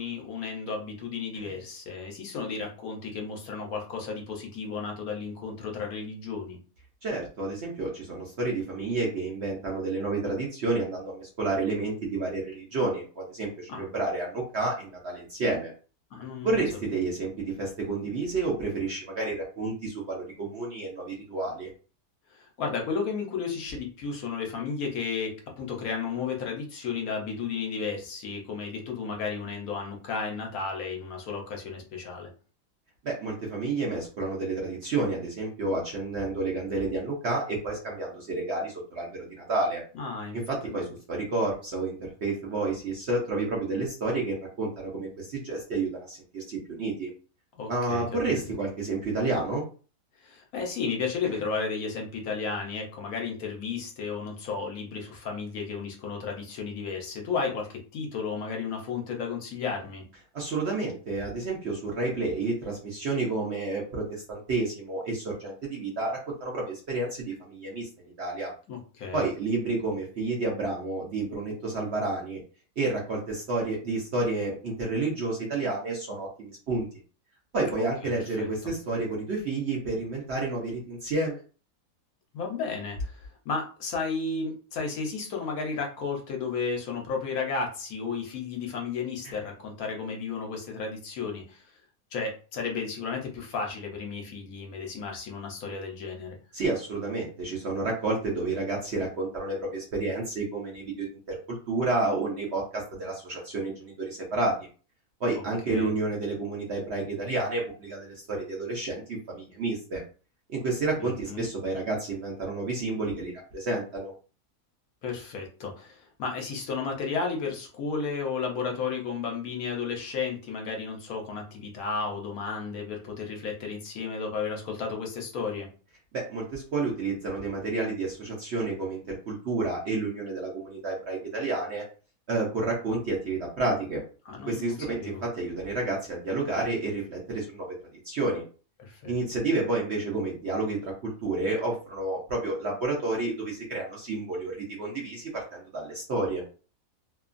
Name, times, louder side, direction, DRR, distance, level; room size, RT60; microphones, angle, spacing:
voice 1, 0.0-6.6 13.7-13.9 16.1-16.6 22.3-32.3 39.9-40.4 40.7-40.8 47.5-48.3 50.2-60.0 68.7-69.3 77.8-78.1 78.4-78.7 82.3-91.6 92.1-96.4 105.4-105.9 111.0-111.5 115.0-125.7 134.3-135.2 138.8-139.1, left 5 dB, 70° left, 1 dB, 1.1 m, -33 dB
voice 2, 7.0-15.7 16.4-21.7 33.0-39.8 40.3-47.1 47.7-49.6 60.3-68.5 69.1-72.4 72.8-76.8 77.5-81.4 89.2-89.3 96.5-104.5 105.2-110.0 110.5-114.1 126.1-131.8 132.3-134.0 134.5-137.7 138.0-138.4 139.1-146.4, right 3 dB, 60° right, -2 dB, 0.8 m, -30 dB
2.8 x 2.3 x 2.4 m, 0.37 s
omnidirectional pair, 1.6 m